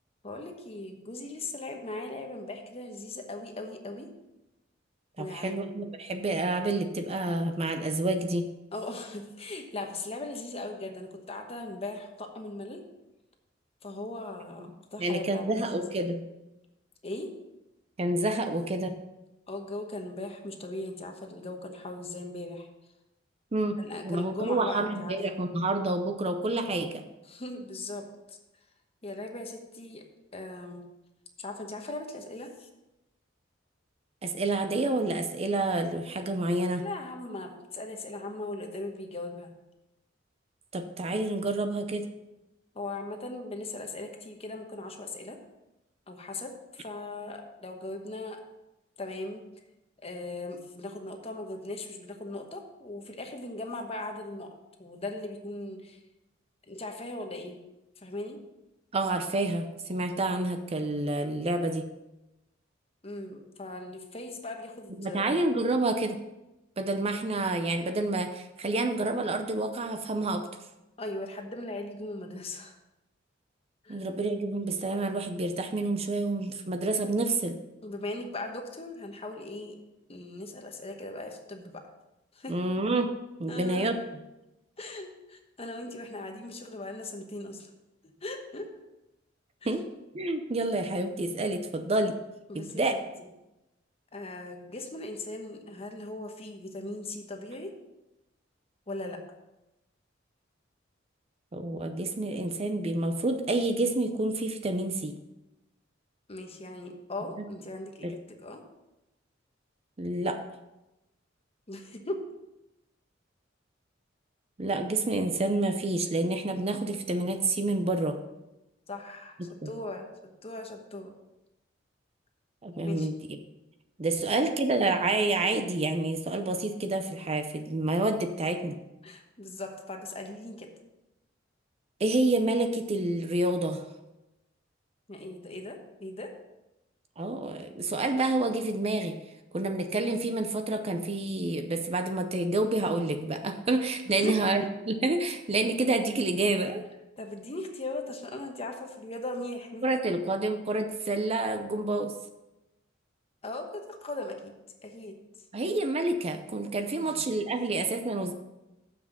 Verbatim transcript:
بقولك ايه، جوزي لسه لعب معايا لعبه امبارح كده لذيذه قوي قوي قوي. طب انا حلو، انا بحب الالعاب اللي بتبقى مع الازواج دي. اه لا بس لعبه لذيذه قوي بجد. انا كنت قاعده امبارح طاقه من الملل، فهو اقترح يعني عليا كان لعبه زهق لذيذه. وكده. ايه؟ كان زهق وكده. اه الجو كان امبارح مش طبيعي، انت عارفه الجو كان حر ازاي امبارح. امم كان ما كان هو الجمعه الجو بقى، حر انت عارفه. امبارح والنهارده وبكره وكل حاجه. بالظبط. هي لعبه يا ستي. آم، مش عارفه، انت عارفه لعبه الاسئله؟ اسئله عاديه ولا اسئله لحاجه اسئله معينه؟ عامه، بتسالي اسئله عامه واللي قدامك بيجاوبها. طب تعالي نجربها كده. هو عامة بنسأل أسئلة كتير كده، ممكن عشر أسئلة أو حسب، فلو جاوبنا تمام آم، بناخد نقطة، ما جاوبناش مش بناخد نقطة، وفي الآخر بنجمع بقى عدد النقط، وده اللي بيكون. انت عارفاها ولا ايه؟ فاهماني؟ اه عارفاها، سمعتها عنها كال- اللعبه دي. امم فاللي في فايز بقى بياخد. ما تعالي نجربها كده، بدل ما احنا يعني بدل ما خلينا نجربها على ارض الواقع هفهمها اكتر. ايوه، لحد ما العيال يجوا من المدرسة. يعني ربنا يجيبهم بالسلامه، الواحد بيرتاح منهم شويه وهم في المدرسه بنفصل. بما انك بقى دكتور، هنحاول ايه، نسأل أسئلة كده بقى في الطب بقى. امم ربنا يستر. انا وانتي واحنا قاعدين في الشغل بقالنا سنتين اصلا. يلا يا حبيبتي اسألي، اتفضلي بصي يا ابدأي. ستي، آه، جسم الإنسان هل هو فيه فيتامين سي طبيعي ولا لأ؟ هو جسم الإنسان بي- المفروض أي جسم يكون فيه فيتامين سي. ماشي، يعني اه انت عندك اجابتك اه. لا. لا جسم الإنسان ما فيش، لأن احنا بناخد الفيتامينات سي من بره. صح، شطورة شطورة شطورة. ماشي. ده السؤال كده عا- عادي، يعني سؤال بسيط كده في الح... في المواد بتاعتنا. بالظبط، طب اسأليني كده. ايه هي ملكة الرياضة؟ ما ايه ده ايه ده ايه ده؟ اه سؤال بقى هو جه في دماغي، كنا بنتكلم فيه من فترة كان فيه، بس بعد ما تجاوبي هقول لك بقى. لان ه... لان كده هديك الإجابة. طب اديني اختيارات، عشان انا انت عارفة في الرياضة ميح ميح. كرة القدم، كرة السلة، الجمباز. اه كرة القدم، اكيد اكيد. هي ملكة، كنت كان في ماتش للأهلي أساسا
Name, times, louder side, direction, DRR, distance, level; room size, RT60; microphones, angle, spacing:
voice 1, 0.2-4.1 5.2-5.7 8.7-12.8 13.8-15.8 17.0-17.3 19.5-22.7 23.8-25.2 27.3-28.4 29.0-30.0 30.3-30.8 31.4-32.7 36.8-39.5 42.7-45.4 46.1-48.4 49.0-49.4 50.0-54.5 54.8-56.0 56.7-57.6 58.0-58.4 63.0-65.4 71.0-72.7 73.8-74.1 77.8-79.8 80.1-81.8 82.3-82.6 83.5-83.9 84.8-87.7 88.2-88.7 89.6-89.7 92.5-92.9 94.1-97.7 98.9-99.2 106.3-108.6 111.7-112.2 118.9-119.4 119.6-120.1 120.4-121.1 122.8-123.1 129.0-130.7 135.1-136.3 144.1-144.7 147.2-150.2 153.4-154.5 154.8-155.2 156.8-157.2 157.5-157.6, left 2 dB, 30° left, 4 dB, 1.1 m, -39 dB
voice 2, 5.2-8.5 14.6-14.7 15.0-16.2 18.0-18.9 23.5-23.8 24.0-27.0 34.2-36.9 40.7-42.1 58.9-61.9 65.0-66.2 66.8-70.5 73.9-77.6 82.5-83.1 83.4-83.9 89.7-89.9 90.1-92.2 92.5-93.0 101.5-105.2 108.0-108.1 110.0-110.4 114.6-118.2 119.4-119.7 122.6-123.4 124.0-128.8 132.0-133.8 137.2-139.2 139.5-146.8 149.8-152.1 155.5-158.3, right 2 dB, 35° right, 7 dB, 0.6 m, -28 dB
7.3 x 5.9 x 6.2 m, 0.96 s
head